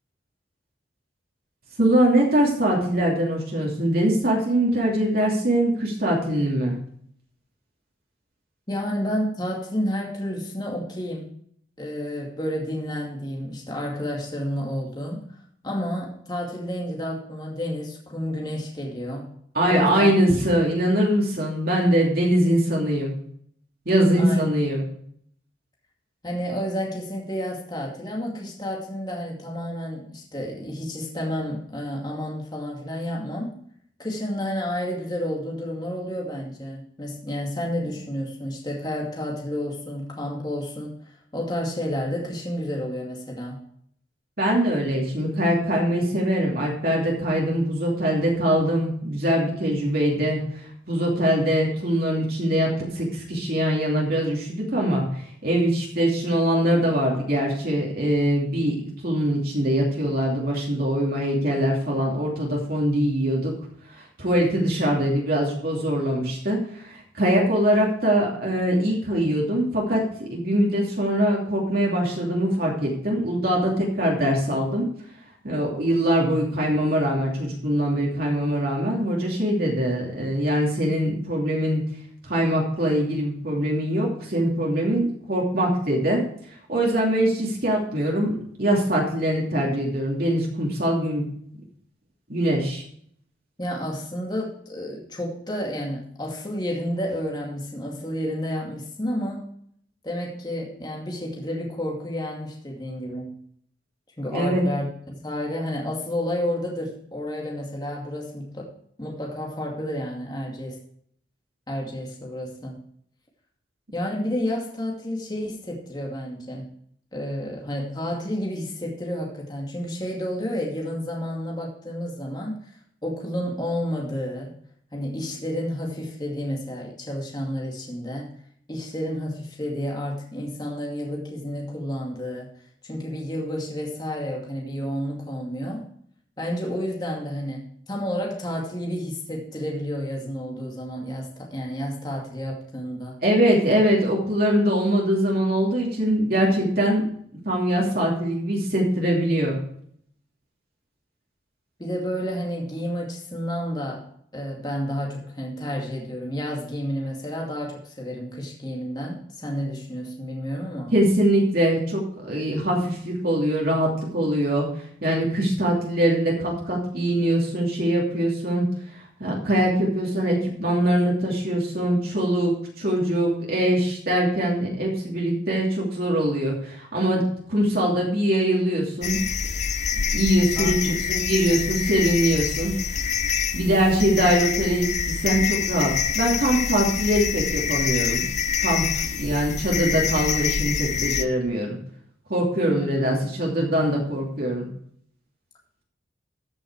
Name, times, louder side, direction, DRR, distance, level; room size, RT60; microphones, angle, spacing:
voice 1, 1.8-6.8 19.5-23.1 23.9-24.8 44.4-50.4 50.9-63.5 64.0-70.0 70.3-74.8 75.4-81.8 82.2-86.2 86.7-91.2 92.3-92.8 104.3-104.6 143.2-147.0 147.4-149.6 160.9-164.7 165.0-168.7 169.2-177.2 177.5-179.2 180.1-182.7 183.5-188.3 188.6-191.8 192.3-194.7, right 1 dB, 50° right, -2 dB, 2.9 m, -22 dB
voice 2, 8.7-11.4 11.8-15.3 15.6-19.3 19.7-20.1 24.2-24.4 24.8-24.9 26.2-33.6 34.0-43.6 93.6-99.5 100.0-103.4 104.2-108.7 109.0-110.8 111.7-112.8 113.9-116.7 117.1-122.7 123.0-124.6 124.9-128.3 128.7-132.5 132.8-135.9 136.4-143.2 151.8-154.1 154.3-160.9 180.6-181.0 192.7-193.1, equal, 20° left, -1 dB, 2.4 m, -30 dB
sound 1, 179.0-191.3, left 7 dB, 40° left, 0.6 m, -26 dB
14.5 x 6.5 x 4.7 m, 0.63 s
head